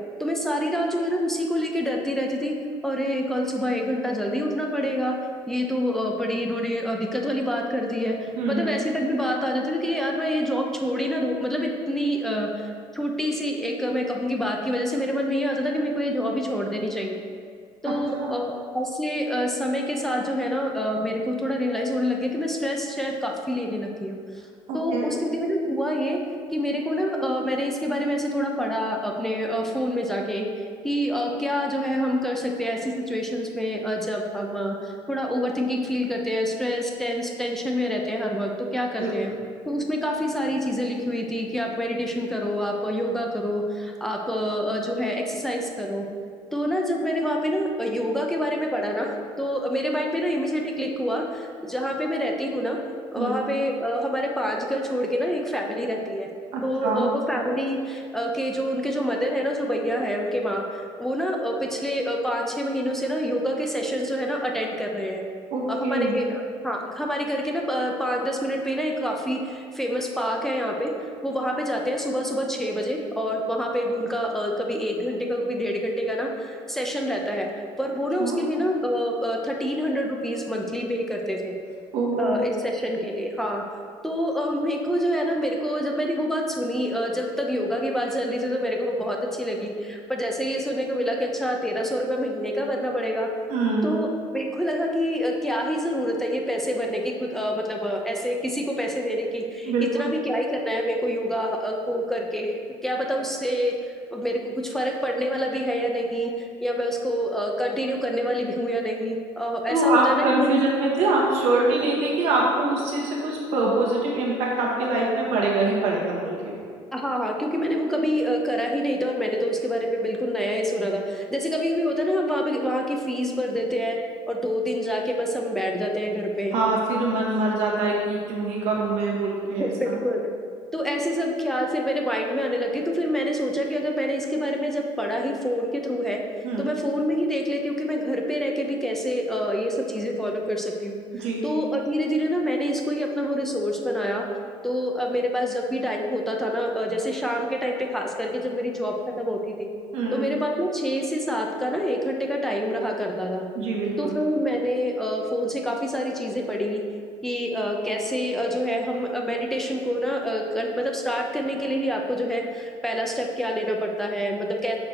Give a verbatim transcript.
तो मैं सारी रात जो है ना उसी को लेके डरती रहती थी, अरे कल सुबह एक घंटा जल्दी उठना पड़ेगा, ये तो अ, बड़ी इन्होंने अ, दिक्कत वाली बात कर दी है। हुँ, मतलब हुँ। ऐसे तक भी बात आ जाती थी कि यार मैं ये जॉब छोड़ ही ना दूँ। मतलब इतनी अ, छोटी-सी एक मैं कहूँगी बात की वज़ह से मेरे मन में ये आता था कि मेरे को ये जॉब ही छोड़ देनी चाहिए। तो अच्छा। अ, ऐसे अ, समय के साथ जो है ना अ, मेरे को थोड़ा रियलाइज़ होने लग गया कि मैं स्ट्रेस शायद काफ़ी लेने लगी हूँ। तो ओके। उस स्थिति में ना हुआ ये कि मेरे को ना अ, मैंने इसके बारे में ऐसे थोड़ा पढ़ा अपने अ, फ़ोन में जाके कि अ, क्या जो है हम कर सकते हैं ऐसी सिचुएशंस में अ, जब हम अ, थोड़ा ओवरथिंकिंग फ़ील करते हैं, स्ट्रेस, टेंस टेंशन में रहते हैं हर वक़्त, तो क्या करते हैं? बिल्कुल। तो उसमें काफ़ी सारी चीज़ें लिखी हुई थी कि आप मेडिटेशन करो, आप योगा करो, आप अ, जो है एक्सरसाइज़ करो। तो ना जब मैंने वहाँ पे ना अ, योगा के बारे में पढ़ा ना, तो मेरे माइंड पे ना इमीडिएटली क्लिक हुआ, जहाँ पे मैं रहती हूँ ना, वहाँ हुँ। पे अ, हमारे पाँच घर छोड़ के ना एक फैमिली रहती है। तो अच्छा। अ, वो फैमिली अ, के जो उनके जो मदर है ना, जो भैया हैं, उनके माँ, वो ना अ, पिछले अ, पाँच छह महीनों से ना योगा के सेशंस जो है ना अटेंड कर रहे हैं। अ, ओके। हमारे हाँ, हमारे घर के ना प पाँच दस मिनट पे ना एक काफ़ी फ़ेमस पार्क है यहाँ पे, वो वहाँ पे जाते हैं सुबह-सुबह छह बजे, और वहाँ पे भी उनका अ, कभी एक घंटे का, कभी डेढ़ घंटे का ना सेशन रहता है। पर वो ना अच्छा। उसके लिए ना अ अ, थर्टीन हंड्रेड रुपीज़ मंथली पे करते थे। ओहो! अ, इस सेशन के लिए, हाँ। तो अ, मेरे को जो है ना, मेरे को जब मैंने वो बात सुनी, अ, जब तक योगा की बात चल रही थी तो मेरे को वो बहुत अच्छी लगी। पर जैसे ही ये सुनने को मिला कि अच्छा तेरह सौ रुपए महीने का भरना पड़ेगा, तो हुँ। मेरे को लगा कि अ, क्या ही ज़रूरत है ये पैसे भरने की, खुद अ, मतलब अ, ऐसे किसी को पैसे देने की। इतना बिल्कुल। भी क्या ही करना है मेरे को योगा अ, को करके? क्या पता उससे मेरे को कुछ फ़र्क पड़ने वाला भी है या नहीं, या मैं उसको अ, कंटिन्यू करने वाली भी हूँ या नहीं। अ, तो ऐसा होता आप है ना कि कन्फ्यूज़न में थे, आप श्योर भी नहीं थे कि आपको उस चीज़ से कुछ प पॉज़िटिव इम्पैक्ट आपकी लाइफ़ में पड़ेगा ही पड़ेगा बोल के। हाँ, हाँ, क्योंकि मैंने वो कभी अ, करा ही नहीं था, और मैंने तो उसके बारे में बिल्कुल नया ही सुना था। जैसे कभी-कभी होता है ना, हम वहाँ पे वहाँ की फ़ीस भर देते हैं और दो दिन जाके बस हम बैठ जाते हैं घर पे। हाँ, फिर मन मर जाता है कि क्यों ही करूँ मैं बोल के ऐसा। बिल्कुल। तो ऐसे सब ख़्याल फिर मेरे माइंड में आने लगे, तो फिर मैंने सोचा कि अगर मैंने इसके बारे में जब पढ़ा ही फ़ोन के थ्रू है, तो मैं हुँ। फ़ोन में ही देख लेती हूँ कि मैं घर पे रह के भी कैसे अ, ये सब चीज़ें फ़ॉलो कर सकती हूँ। जी। तो अ, धीरे-धीरे ना मैंने इसको ही अपना वो रिसोर्स बनाया। तो अ, मेरे पास जब भी टाइम होता था ना, अ, जैसे शाम के टाइम पे ख़ास करके जब मेरी जॉब खत्म होती थी, तो हुँ। मेरे पास ना छह से सात का ना एक घंटे का टाइम रहा करता था। जी, तो बिल्कुल। फिर मैंने अ, फ़ोन से काफ़ी सारी चीज़ें पढ़ी कि अ, कैसे अ, जो है हम अ, मेडिटेशन को ना अ, कर मतलब स्टार्ट करने के लिए ही आपको जो है पहला स्टेप क्या लेना पड़ता है, मतलब कैसे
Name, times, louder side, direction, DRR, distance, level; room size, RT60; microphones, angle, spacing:
voice 1, 0.2-2.6 2.8-5.2 5.5-17.2 17.8-24.2 24.7-26.2 26.5-30.5 30.8-39.3 39.7-46.1 46.5-52.8 53.1-56.3 56.6-65.2 65.7-70.9 71.2-77.5 77.8-81.5 82.2-83.6 84.0-93.3 93.8-94.1 94.3-110.5 116.9-124.0 124.3-126.5 129.5-130.2 130.7-136.2 136.6-144.2 144.6-149.7 150.1-153.5 154.0-156.8 157.2-164.8, equal, 5° left, 0 dB, 0.8 m, -27 dB
voice 2, 8.4-8.7 17.8-18.3 24.7-25.1 39.0-39.1 53.2-53.4 56.5-57.1 65.5-66.2 78.2-78.4 81.9-82.4 93.5-93.9 99.6-100.1 109.7-116.6 126.5-130.0 136.4-136.7 141.2-141.4 149.9-150.2 153.5-154.2, right 2 dB, 80° right, -3 dB, 1.5 m, -24 dB
6.4 x 4.6 x 4.4 m, 2.1 s
supercardioid pair, 95°, 11 cm